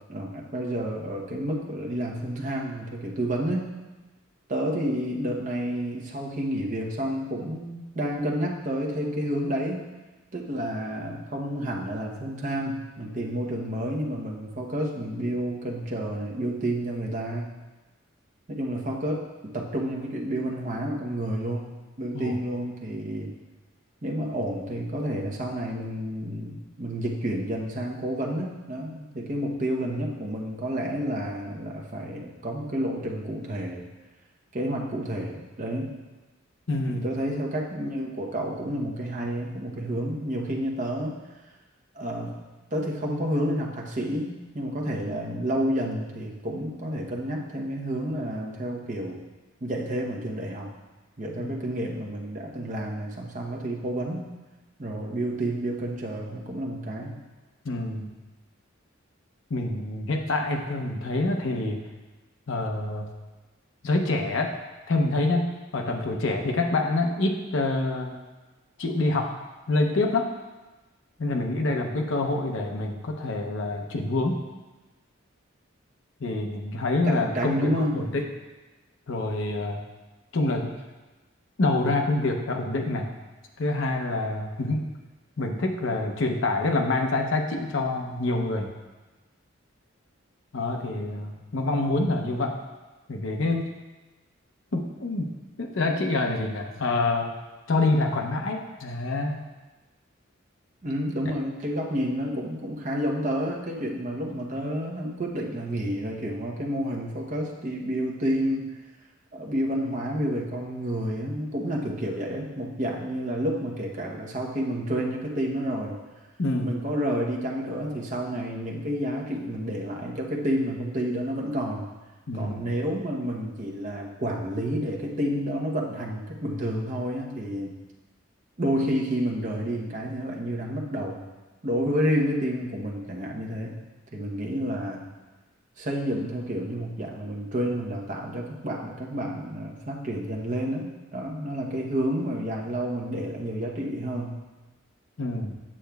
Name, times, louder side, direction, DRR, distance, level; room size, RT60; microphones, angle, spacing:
voice 1, 0.1-3.7 4.5-9.9 10.3-17.5 18.5-21.7 22.0-23.3 24.0-33.8 34.5-35.9 36.8-41.1 41.9-42.4 42.7-49.2 49.6-50.7 51.2-54.3 54.8-57.2 77.0-78.1 100.8-108.7 109.3-116.0 116.6-121.9 122.3-127.8 128.6-131.2 131.6-133.8 134.1-135.0 135.8-144.4, equal, 40° right, -1 dB, 0.9 m, -30 dB
voice 2, 36.7-37.0 51.4-51.5 57.6-58.1 59.5-61.8 62.5-63.1 63.8-64.6 64.9-68.2 68.8-69.3 69.7-70.3 71.2-74.4 76.2-78.3 79.1-79.8 80.3-80.8 81.6-83.1 83.6-84.8 85.4-88.7 90.5-92.6 93.1-93.7 94.7-95.3 95.6-97.3 97.7-99.4 116.4-116.7 122.3-122.7 145.2-145.5, left 2 dB, 65° left, 2 dB, 0.7 m, -26 dB
8.5 x 6.3 x 2.3 m, 1.2 s
head